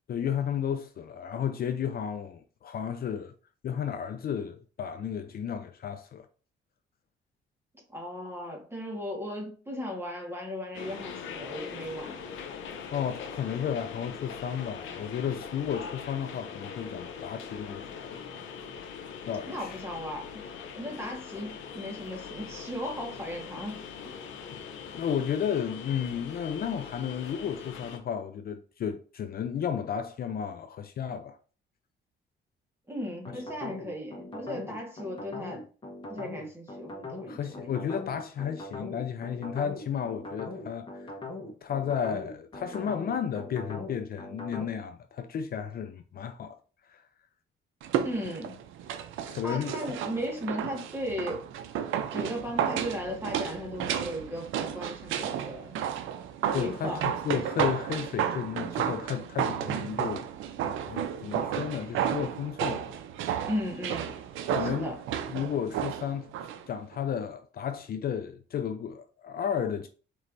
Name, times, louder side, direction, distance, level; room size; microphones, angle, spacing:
voice 1, 0.1-3.3 3.6-6.3 12.9-18.2 19.3-19.8 24.9-31.4 33.3-33.4 37.3-41.1 41.6-46.6 46.9-47.0 49.3-50.0 56.5-60.3 60.6-63.0 63.4-63.5 64.5-64.9 65.3-66.3 66.7-69.9, left 8 dB, 50° left, 0.4 m, -33 dB
voice 2, 7.9-12.2 19.5-20.5 20.7-23.8 32.9-35.7 36.1-37.4 48.0-48.6 49.4-51.4 52.1-55.8 56.5-57.1 63.4-64.1 64.6-65.0, equal, 10° right, 1.5 m, -36 dB
sound 1, 10.7-28.0, left 6 dB, 75° left, 0.7 m, -42 dB
sound 2, 33.3-44.7, left 2 dB, 25° left, 1.2 m, -40 dB
sound 3, 47.8-66.6 66.9-67.0, right 9 dB, 85° right, 0.5 m, -32 dB
4.4 x 3.1 x 2.6 m
cardioid pair, 90°, 20 cm